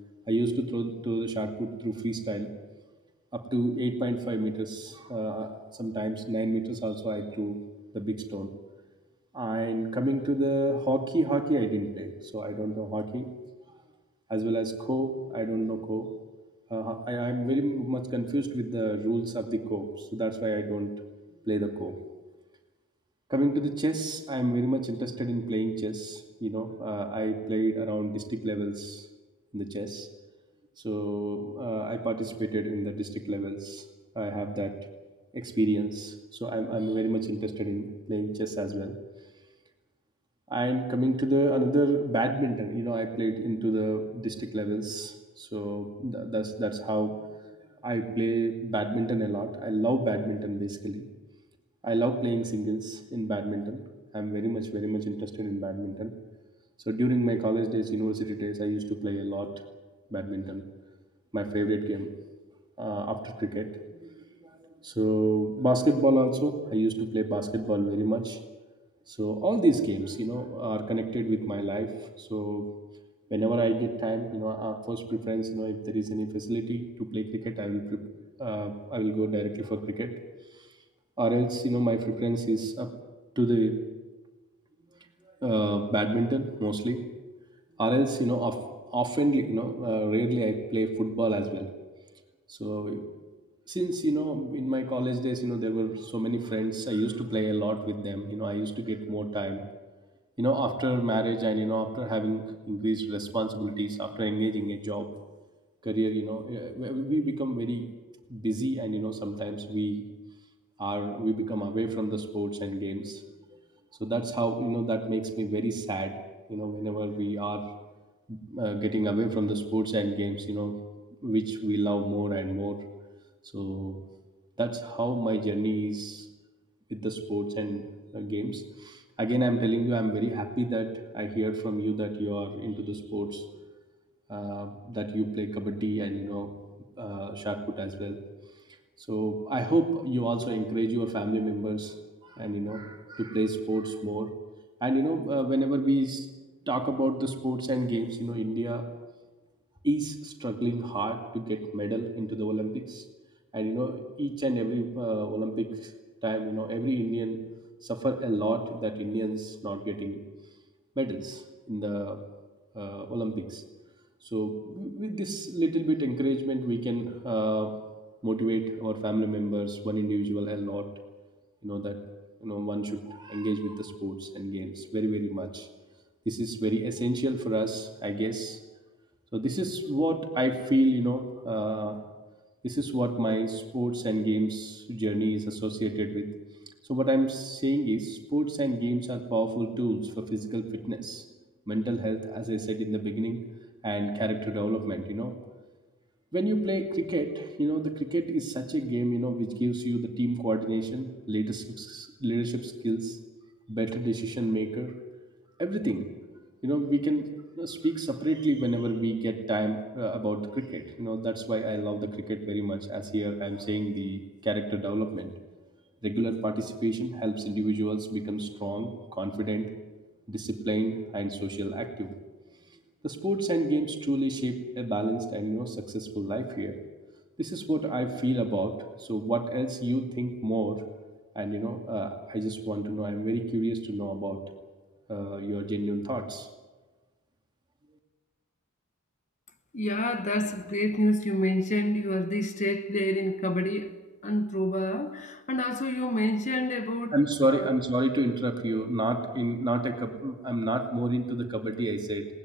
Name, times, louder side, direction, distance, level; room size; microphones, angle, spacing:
voice 1, 0.3-2.5 3.3-7.6 7.9-8.5 9.3-13.3 14.3-16.1 16.7-20.9 21.5-22.0 23.3-29.1 29.5-30.1 30.8-33.8 34.1-34.7 35.3-36.1 36.4-38.9 40.5-47.2 47.8-51.0 51.8-53.8 54.1-56.1 56.9-59.5 60.1-60.6 61.3-62.1 62.8-68.4 69.1-72.7 73.3-78.0 78.4-80.1 81.2-82.9 83.4-83.8 85.4-87.0 87.7-91.7 92.5-93.0 93.7-99.6 100.4-105.1 105.8-107.9 108.3-110.0 110.8-113.2 114.0-116.1 116.4-117.6 118.3-120.7 121.2-122.8 123.5-124.0 124.6-126.3 126.9-127.8 128.1-133.4 134.3-136.5 137.0-138.2 139.1-141.9 142.2-144.3 144.8-146.3 146.7-148.8 149.8-153.0 153.5-155.9 156.2-157.4 157.8-160.2 161.0-161.4 161.7-162.2 162.7-163.6 164.3-167.8 168.2-170.9 171.6-172.0 172.4-175.7 176.3-178.6 179.3-182.0 182.6-186.3 186.9-191.2 191.7-193.4 193.8-195.3 196.3-203.2 203.7-204.9 205.6-206.1 206.6-207.3 207.6-215.3 216.0-219.7 220.3-222.1 223.0-226.8 227.4-230.8 231.3-234.4 235.1-236.5 247.1-252.3, right 1 dB, 20° right, 2.4 m, -29 dB
voice 2, 239.7-247.2 247.4-247.7, left 1 dB, 35° left, 1.1 m, -28 dB
20.0 x 19.0 x 9.5 m
head